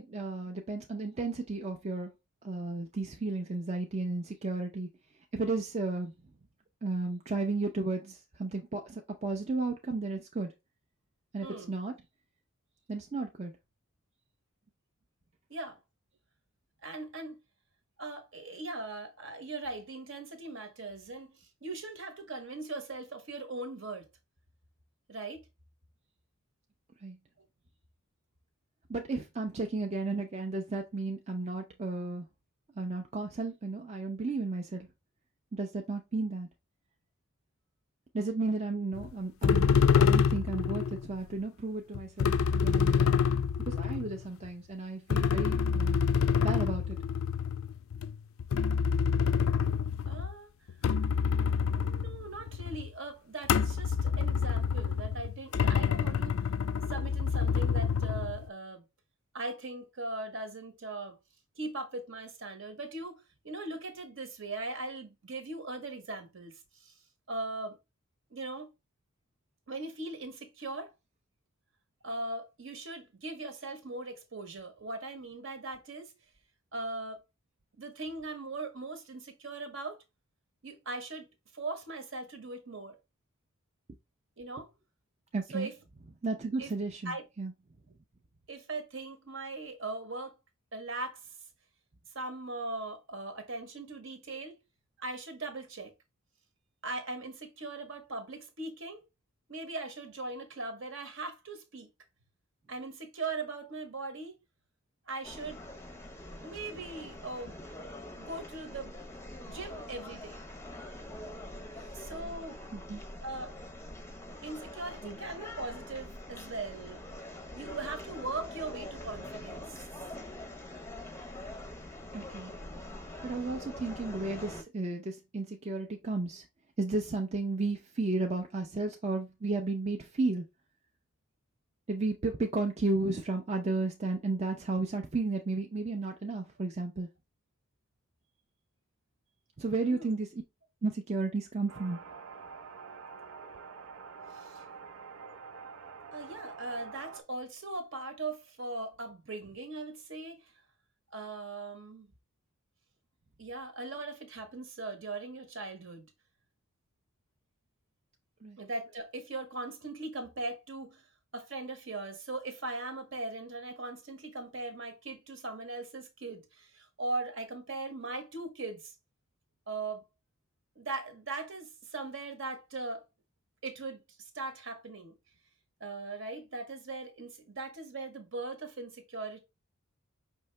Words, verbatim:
uh, depends on the intensity of your uh, these feelings, anxiety and insecurity. If it is uh, um, driving you towards something po- a positive outcome, then it's good, and if it's Hmm. not, then it's not good. Yeah. And and uh, yeah, uh, you're right. The intensity matters, and you shouldn't have to convince yourself of your own worth, right? Right. But if I'm checking again and again, does that mean I'm not uh I'm not con- self? You know, I don't believe in myself. Does that not mean that? Does it mean that I'm no? I'm, I'm I don't think I'm worth it, so I have to you know prove it to myself again and again? Because I do this sometimes, and I feel very uh, bad about it. Uh, no, not really. Uh, that is just an example that I didn't. I don't want to submit in something that uh, uh, I think uh, doesn't uh, keep up with my standard. But you, you know, look at it this way. I, I'll give you other examples. Uh, you know, when you feel insecure, uh, you should give yourself more exposure. What I mean by that is, uh, the thing I'm more most insecure about, you I should force myself to do it more. You know, so Okay, if that's a good if suggestion. I Yeah. if I think my uh, work lacks some uh, uh, attention to detail, I should double check. I am insecure about public speaking. Maybe I should join a club where I have to speak. I'm insecure about my body. I should maybe uh, go to the gym every day. So, uh, insecurity can be positive as well. You have to work your way to confidence. Okay. But I was also thinking where this uh, this insecurity comes. Is this something we feel about ourselves, or we have been made feel? Did we p- pick on cues from others, then, and that's how we start feeling that maybe maybe I'm not enough, for example. So where do you Hmm. think these insecurities come from? Uh, yeah, uh, that's also a part of uh, upbringing, I would say. Um, yeah, a lot of it happens uh, during your childhood. Right. That uh, if you're constantly compared to a friend of yours, so if I am a parent and I constantly compare my kid to someone else's kid, or I compare my two kids, uh, that that is somewhere that uh, it would start happening, uh, right? That is where ins- that is where the birth of insecurity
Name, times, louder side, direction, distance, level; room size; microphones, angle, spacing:
voice 1, 0.0-2.1 2.4-4.9 5.3-6.1 6.8-10.5 11.3-11.9 12.9-13.5 27.0-27.2 28.9-32.3 32.8-34.9 35.5-36.5 38.1-39.7 40.0-43.2 43.7-46.0 46.4-47.0 85.3-85.7 86.2-87.5 111.8-111.9 112.7-113.0 115.0-115.2 122.1-122.5 123.2-126.4 126.8-130.4 131.9-137.1 139.6-140.4 140.8-142.0 158.4-158.6, right 3 dB, 30° right, 0.5 m, -33 dB
voice 2, 11.4-11.7 15.5-15.8 16.8-17.4 18.0-24.1 25.1-25.4 50.1-50.5 51.4-56.4 56.9-58.8 59.3-61.2 61.6-66.9 67.3-67.8 68.3-68.7 69.7-70.9 72.0-76.1 76.7-77.2 77.8-80.0 80.6-81.2 81.5-83.0 84.4-84.7 85.5-85.7 86.6-86.7 87.0-87.2 88.5-90.4 90.7-91.2 92.1-94.5 95.0-95.9 96.8-99.0 99.5-101.9 102.7-104.3 105.1-105.6 106.2-107.6 108.2-108.9 109.5-110.4 111.9-112.6 113.2-113.6 114.4-117.0 117.5-119.8 139.7-140.2 144.3-144.6 146.1-150.4 151.1-152.1 153.4-156.1 158.6-161.0 161.3-168.9 169.7-170.0 170.8-173.0 173.6-174.0 174.3-175.1 175.8-179.4, right 2 dB, 60° right, 1.0 m, -39 dB
sound 1, 39.0-39.1 39.4-41.1 41.9-44.5 45.1-50.3 50.7-52.9 53.4-58.5, left 6 dB, 75° left, 0.4 m, -27 dB
sound 2, 105.2-124.6, left 1 dB, 10° left, 0.6 m, -44 dB
sound 3, 141.7-147.2, right 5 dB, 85° right, 0.6 m, -47 dB
5.3 x 2.8 x 3.2 m
head